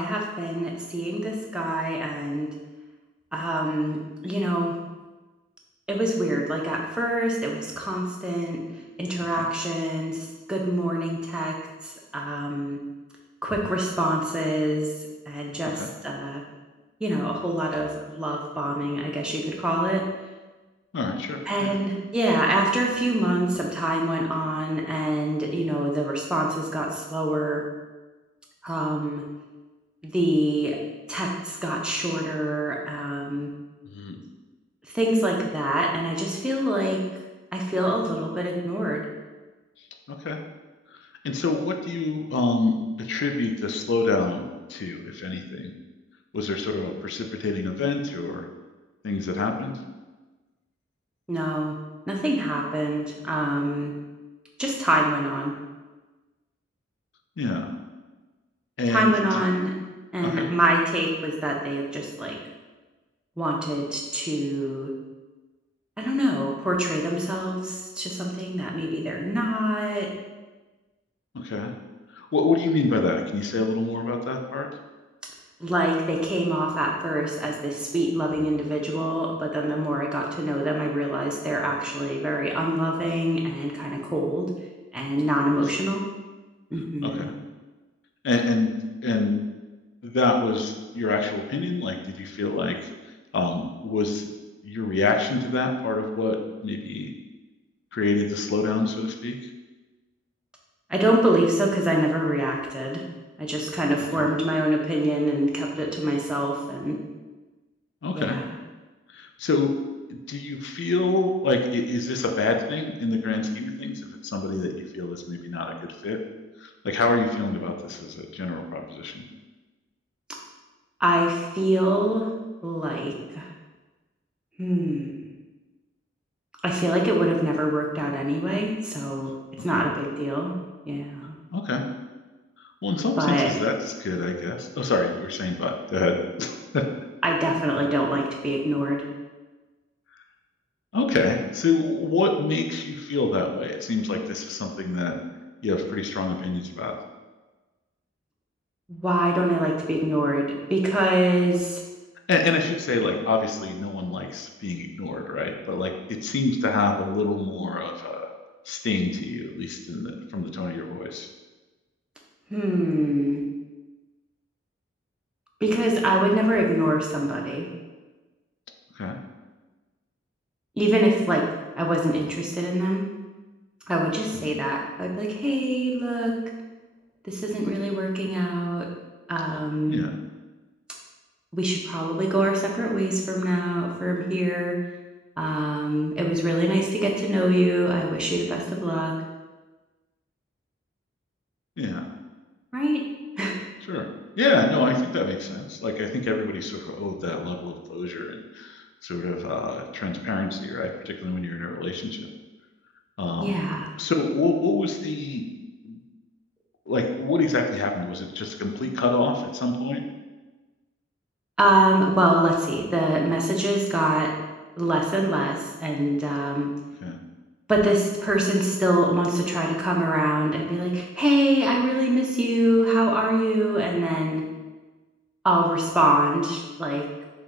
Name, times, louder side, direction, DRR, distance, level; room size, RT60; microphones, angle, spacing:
voice 1, 0.0-2.5 3.3-4.7 5.9-8.6 9.0-10.2 10.5-11.5 11.8-12.8 13.4-14.9 15.3-16.4 17.0-20.0 21.5-27.6 28.6-29.2 30.0-30.8 31.1-33.5 34.9-37.0 37.5-39.1 51.3-51.7 52.1-53.9 54.6-55.5 58.9-59.7 60.1-62.4 63.4-64.9 66.0-70.1 75.6-84.5 84.9-86.0 86.7-87.3 100.9-103.0 103.4-107.0 108.2-108.4 121.0-122.3 122.6-123.5 124.6-125.2 126.6-129.3 129.6-130.5 130.8-131.4 133.2-133.5 137.2-139.0 148.9-151.8 162.5-163.4 165.6-167.7 170.8-171.5 171.8-173.0 173.9-176.4 177.2-178.9 179.3-180.1 181.5-184.8 185.4-189.1 192.7-193.0 193.4-193.6 203.4-203.9 211.6-214.3 214.8-216.7 217.7-224.4 225.4-227.1, right 1 dB, 5° right, -2 dB, 0.5 m, -25 dB
voice 2, 20.9-21.7 33.9-34.2 40.2-40.4 41.2-45.7 46.3-48.5 49.0-49.8 57.4-57.7 58.8-59.4 60.2-60.5 71.3-71.7 72.2-74.7 87.0-87.3 88.2-88.7 89.0-89.4 90.0-92.8 93.3-94.3 94.6-96.4 96.6-97.1 97.9-99.4 104.0-104.3 108.0-108.4 109.1-109.7 110.3-115.7 116.0-116.2 116.6-119.3 129.6-129.8 131.5-131.8 132.8-136.8 140.9-145.1 145.6-147.0 152.3-155.9 156.2-158.3 158.7-161.3 169.0-169.2 174.4-174.6 179.9-180.1 191.8-192.1 193.9-194.1 194.4-202.3 203.2-203.6 204.0-205.5 205.8-206.0 206.9-210.0 217.0-217.2, left 3 dB, 65° left, 5 dB, 0.4 m, -26 dB
3.2 x 2.9 x 3.6 m, 1.2 s
head